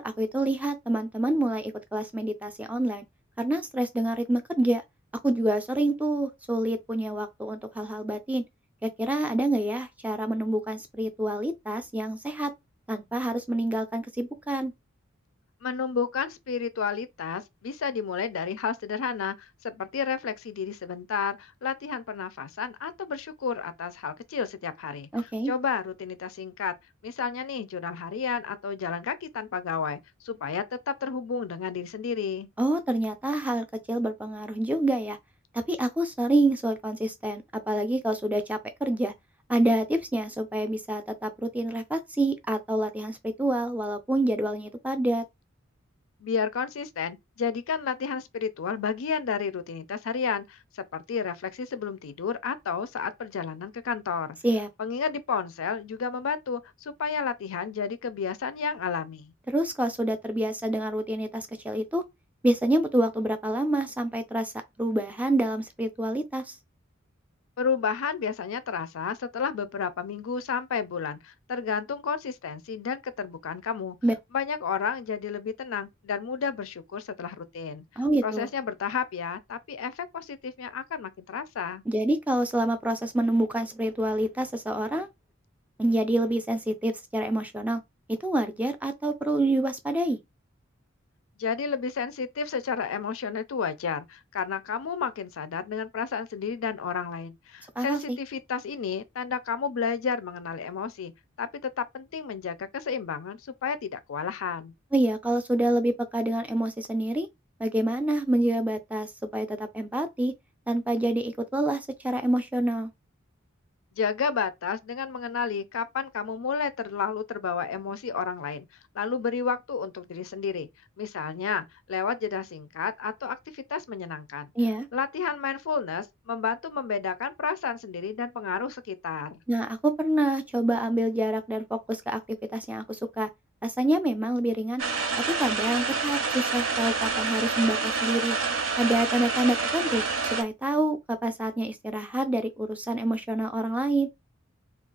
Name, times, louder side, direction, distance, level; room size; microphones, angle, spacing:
voice 1, 0.0-3.0 3.4-4.8 5.2-8.4 8.8-12.5 12.9-14.7 25.1-25.5 32.6-35.2 35.5-39.1 39.5-45.2 54.4-54.7 59.5-62.0 62.4-64.5 64.8-66.5 74.0-74.1 78.0-78.5 81.9-85.1 85.8-87.8 88.1-90.2 97.8-98.2 104.9-107.3 107.6-110.3 110.7-112.9 124.6-124.9 129.5-132.2 132.5-133.3 133.6-134.8 135.4-138.4 138.8-140.0 140.3-144.1, right 1 dB, 5° right, 0.4 m, -27 dB
voice 2, 15.6-26.8 27.0-32.5 46.2-54.3 54.8-59.3 67.6-74.0 74.3-77.9 78.2-81.8 91.4-101.1 101.4-104.7 114.0-118.7 118.9-120.7 121.0-124.5 124.9-129.4, left 6 dB, 80° left, 0.4 m, -31 dB
sound 1, 134.8-140.4, right 4 dB, 75° right, 0.7 m, -28 dB
2.4 x 2.3 x 3.8 m
head